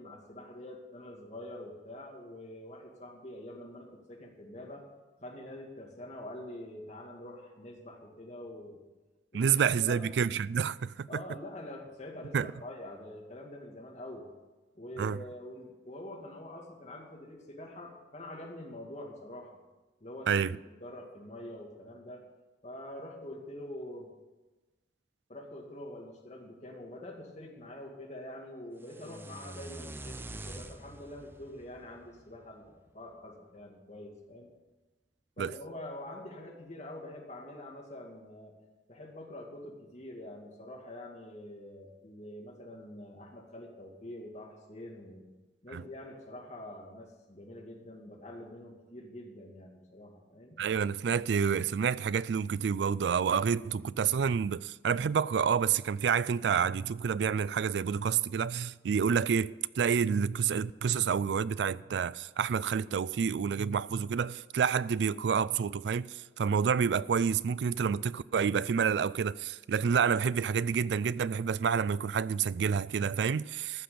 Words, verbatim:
مع السباحه ديت وانا صغير وبتاع، وواحد صاحبي ايام لما انا كنت ساكن في امبابه خدني نادي الترسانه وقال لي تعالى نروح نسبح وكده وفي نسبح ازاي ناس. بكرشك ده؟ اه لا انا كنت ساعتها لسه رفيع، ده الكلام ده من زمان قوي. و- وهو كان هو اصلا كان عامل تدريب سباحه، فانا عجبني الموضوع بصراحه، اللي هو انت ايوه. بتتدرب في الميه والكلام ده. فرحت قلت له فرحت قلت له هو الاشتراك بكام، وبدات اشترك معاه وكده يعني، وبقيت اروح معاه دايما الجيم وكده. فالحمد لله من صغري يعني عندي السباحه ال- بعرف اسبح يعني كويس، فاهم. بس بس هو وعندي حاجات كتير قوي بحب اعملها، مثلا آه، بحب اقرا كتب كتير يعني بصراحه يعني، آه، لمثلا احمد خالد توفيق وطه حسين والناس دي يعني بصراحه ناس جميله جدا، بتعلم منهم كتير جدا يعني بصراحه، فاهم. ايوه، انا سمعت سمعت حاجات لهم كتير برضه او قريت، وكنت اساسا ب... انا بحب اقرا اه بس كان في، عارف انت على اليوتيوب كده بيعمل حاجه زي بودكاست كده، يقول لك ايه، تلاقي القصص القصص او الروايات بتاعت احمد خالد توفيق ونجيب محفوظ وكده، تلاقي حد بيقراها بصوته، فاهم. فالموضوع بيبقى كويس، ممكن انت لما تقرا يبقى في ملل او كده، لكن لا، انا بحب الحاجات دي جدا جدا، بحب اسمعها لما يكون حد مسجلها كده، فاهم.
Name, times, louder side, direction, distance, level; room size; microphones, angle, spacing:
voice 1, 0.0-4.8 5.2-8.8 9.3-9.5 9.8-10.1 11.1-14.3 14.7-19.5 20.0-22.2 22.6-24.1 25.3-34.5 35.4-38.5 38.9-45.2 45.6-50.6, left 1 dB, 40° left, 2.4 m, -45 dB
voice 2, 9.3-11.1 12.3-12.5 15.0-15.2 20.3-20.5 35.4-35.5 45.7-45.8 50.6-73.8, right 7 dB, 80° right, 0.4 m, -29 dB
sound 1, 28.8-32.9, right 1 dB, 15° right, 0.5 m, -46 dB
14.5 x 6.0 x 8.6 m
head